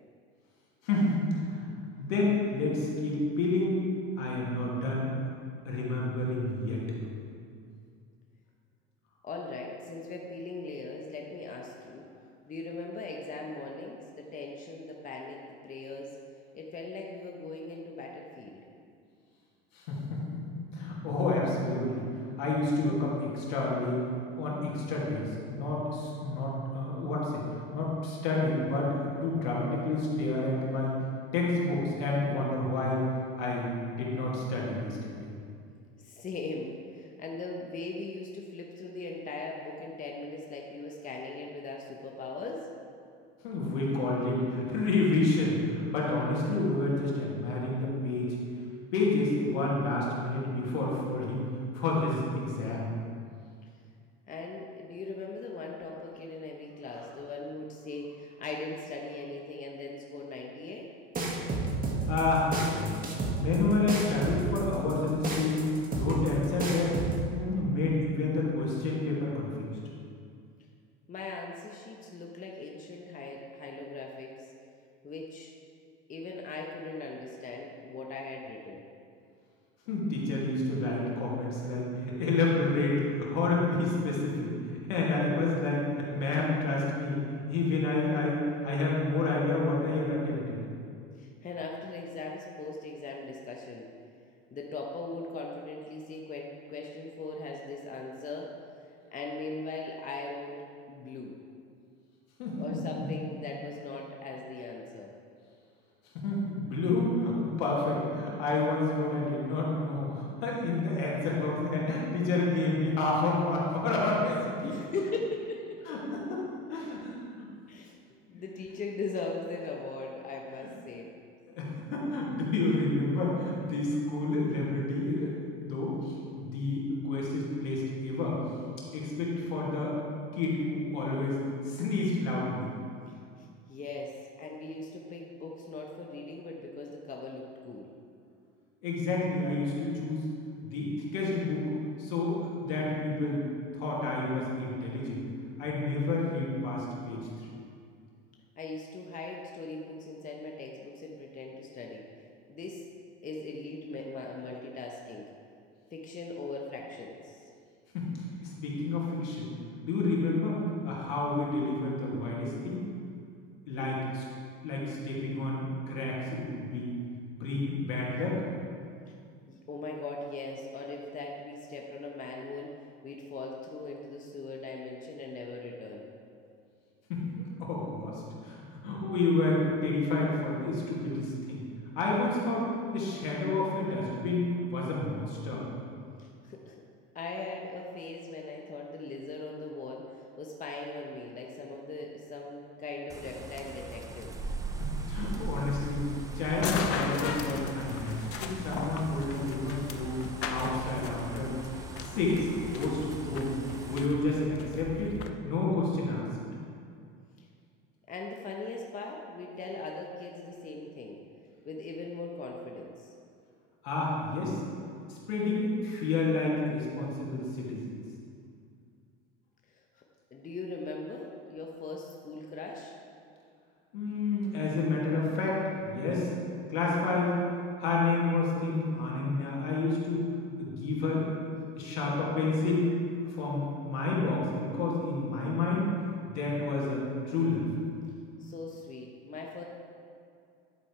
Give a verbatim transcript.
Then let's keep peeling. I am not done remembering yet. Alright, since we're peeling layers, let me ask you, do you remember exam mornings? The tension, the panic, the prayers? It felt like we were going into battlefield. Oh, absolutely. I used to wake up extra early on extra days. Not, s- not uh, what say, not study, but to dramatically stare at my textbooks and wonder why I did not study yesterday. Same. And the way we used to flip through the entire book in ten minutes like we were scanning it with our superpowers? We called it revision, but honestly, we were just admiring the page pages one last minute before falling for this exam. And do you remember the one topper kid in every class? The one who would say, I didn't study anything and then score ninety-eight? Ah, meanwhile, I studied for hours and still wrote answer that mm, made even the question paper confused. My answer sheets look like ancient hi- hieroglyphics, which even I couldn't understand what I had written. Teacher used to write comments like elaborate or be specific, and I was like, "Ma'am, trust me. Even if I I have more idea what I have attempted." And after exams, post exam discussion, the topper would confidently say, "Que- Question four has this answer," and meanwhile, I wrote blue or something that was not as the answer. Blue, perfect. I once wrote I did not know in the answer box, and teacher gave me half a mark for honesty. The teacher deserves that award, I must say. Do you remember the school liberty uh, though the quietest place ever, except for the kid who always sneezed loudly? Yes, and we used to pick books not for reading but because the cover looked cool. Exactly, I used to choose the thickest book so that people thought I was intelligent. I never read past page three. I used to hide storybooks inside my textbooks and pretend to study. This is elite mu- mu- multitasking. Fiction over fractions. Speaking of fiction, do you remember uh, how we delivered the weirdest thing? Like st- like stepping on cracks would be bring bad luck. Y- Oh my god, yes. Or if that we stepped on a manhole, we'd fall through into the sewer dimension and never return. Oh ghost. We were terrified for the stupidest thing. I once thought the shadow of a dustbin was a monster. I had a phase when I thought the lizard on the wall was spying on me, like some of the some kind of reptile detective. Honestly, childhood holidays were the nightmare. If someone told me we would go outside after six post school, we would just accept it, no question asked. And the funniest part, we tell other kids the same thing with even more confidence. Ah, yes, spreading fear like responsible citizens. Do you remember your first school crush? Mm, as a matter of fact, yes. Class five, her name was think Ananya. I used to give her a sharper pencil from my box because in my mind that was a true love. So sweet. My first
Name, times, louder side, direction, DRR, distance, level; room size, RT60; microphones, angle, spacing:
voice 1, 0.8-1.6 2.0-5.1 5.6-6.8 19.7-22.1 22.4-24.1 24.4-27.4 27.7-31.0 31.3-33.0 33.4-35.3 43.4-48.4 48.9-52.9 62.1-63.0 63.4-65.6 65.9-66.9 67.3-69.7 79.9-84.5 84.9-87.2 87.5-90.6 102.4-103.1 106.1-114.7 115.9-116.4 116.7-117.5 120.5-120.7 121.6-125.3 125.6-128.4 128.9-130.0 130.4-131.4 131.6-132.7 138.8-140.2 140.6-141.7 142.0-143.5 143.7-145.2 145.6-147.3 157.9-158.1 158.4-159.5 159.8-162.8 163.7-164.2 164.6-167.0 167.3-168.4 177.1-177.2 177.6-181.6 182.0-182.7 182.9-185.6 194.8-196.0 196.4-200.2 200.5-201.5 202.0-203.6 203.8-205.1 205.4-206.3 213.8-214.6 215.1-217.9 223.9-226.3 226.7-227.3 227.8-230.3 230.6-231.3 231.7-232.9 233.3-235.9 236.3-237.7, left 3 dB, 70° left, -4 dB, 2.5 m, -30 dB
voice 2, 9.2-12.1 12.5-16.2 16.5-18.6 36.0-42.7 54.3-60.9 71.1-74.5 75.0-75.5 76.1-78.9 87.4-87.5 91.1-93.9 94.5-98.5 99.1-101.4 102.6-105.1 114.6-115.8 117.7-117.9 118.3-121.1 133.1-137.9 148.6-152.0 152.5-152.9 153.2-155.3 155.9-157.5 169.5-172.7 173.0-176.0 186.2-186.8 187.1-194.3 207.4-207.5 208.1-211.2 211.6-213.1 219.7-219.8 220.3-223.0 238.4-239.6, left 3 dB, 25° left, 0 dB, 1.0 m, -40 dB
sound 1, 61.1-67.1, right 3 dB, 25° right, 1.9 m, -31 dB
sound 2, 193.1-204.1, right 2 dB, 10° right, 0.7 m, -40 dB
sound 3, 196.6-205.3, left 7 dB, 45° left, 0.8 m, -38 dB
11.0 x 8.3 x 3.3 m, 2.3 s
hypercardioid pair, 85°, 31 cm